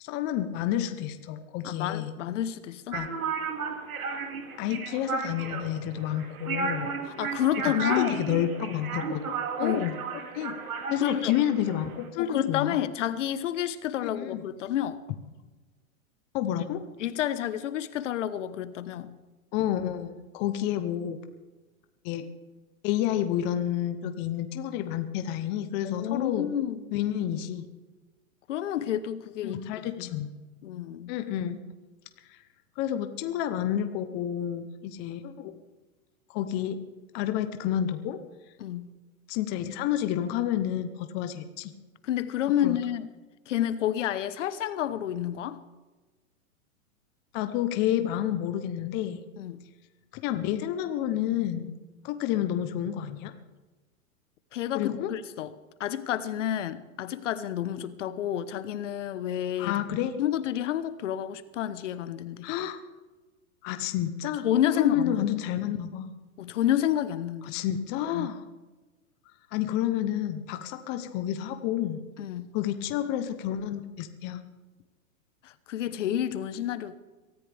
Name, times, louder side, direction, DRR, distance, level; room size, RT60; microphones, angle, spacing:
voice 1, 0.0-2.1 2.9-3.1 4.6-6.9 7.6-10.0 10.3-10.6 10.9-12.8 14.0-14.5 16.3-16.8 19.5-21.2 22.0-22.3 22.8-26.5 26.9-27.7 29.4-30.3 31.1-31.6 32.3-32.4 32.8-35.5 36.3-36.8 37.1-38.2 39.3-41.7 42.6-42.8 47.3-49.2 50.1-51.7 52.0-53.3 54.7-55.1 59.6-60.2 62.4-62.8 63.6-64.5 64.7-66.1 67.4-68.4 69.5-72.0 72.5-74.4, left 11 dB, 25° left, 8 dB, 0.8 m, -30 dB
voice 2, 1.6-3.0 7.2-8.2 9.6-9.9 11.0-11.4 12.2-15.0 17.0-19.2 26.0-26.9 28.5-29.6 30.0-30.2 30.6-31.1 38.6-38.9 42.0-43.1 43.5-45.6 49.4-49.6 54.5-55.5 55.8-59.8 60.2-62.5 64.4-65.3 66.4-67.6 68.1-68.3 72.2-72.5 75.4-77.0, left 11 dB, 60° left, 13 dB, 1.1 m, -29 dB
sound 1, 2.9-12.1, right 5 dB, 90° right, 2.7 m, -34 dB
23.0 x 14.0 x 3.5 m, 1.2 s
hypercardioid pair, 150°, 42 cm